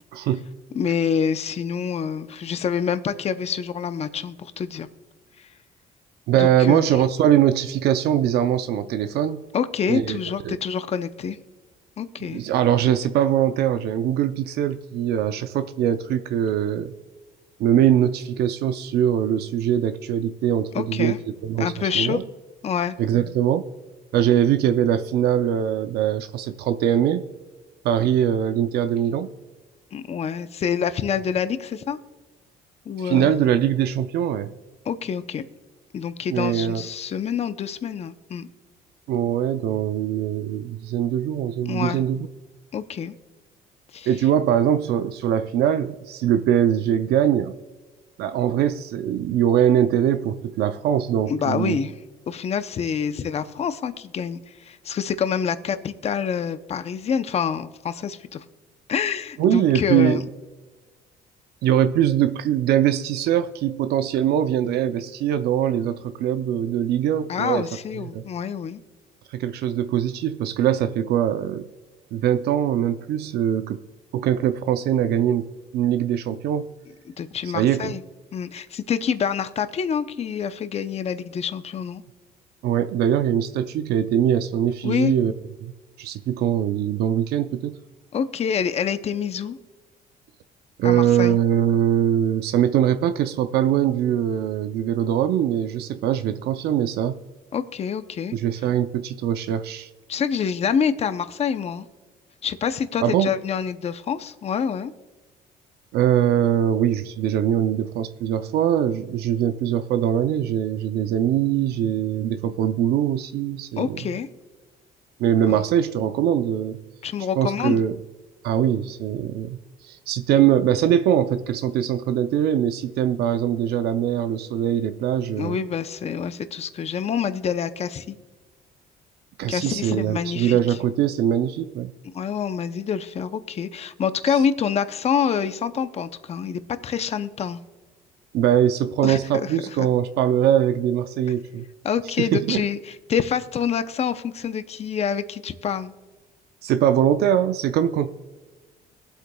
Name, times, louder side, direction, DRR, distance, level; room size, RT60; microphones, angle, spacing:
voice 1, 0.1-0.5 6.3-9.4 9.9-10.2 10.4-10.6 12.3-16.9 17.6-21.2 21.4-22.2 23.0-23.7 24.1-27.3 27.8-29.3 33.0-34.5 36.3-36.9 39.1-42.3 44.1-47.5 48.2-51.8 59.4-60.2 61.6-67.7 68.0-68.2 69.3-71.6 72.1-73.8 74.1-75.5 75.7-76.7 77.5-78.0 82.6-85.3 85.6-85.7 86.0-87.8 90.8-97.2 98.3-99.9 103.0-103.3 105.9-114.0 115.2-116.8 117.4-118.0 118.4-119.6 119.8-125.6 129.4-131.9 134.3-134.4 138.3-141.7 142.2-142.6 146.6-148.1, right 10 dB, 75° right, 10 dB, 0.5 m, -22 dB
voice 2, 0.7-4.9 6.3-6.9 9.5-11.4 12.0-12.4 20.7-21.2 21.6-22.2 22.6-22.9 29.9-32.0 32.9-33.3 34.9-35.4 35.9-38.5 41.7-42.0 42.7-43.1 43.9-44.1 51.3-51.9 52.3-58.4 58.9-60.2 67.3-68.8 77.2-78.0 78.3-82.0 84.8-85.1 88.1-89.6 90.8-91.4 97.5-98.3 100.1-101.9 102.4-104.9 113.8-114.3 115.5-115.6 117.0-117.8 125.4-128.2 129.5-130.6 132.1-137.6 139.0-139.9 141.8-145.9, left 7 dB, 40° left, 11 dB, 0.7 m, -26 dB
22.0 x 8.1 x 2.3 m, 1.3 s
cardioid pair, 110°, 17 cm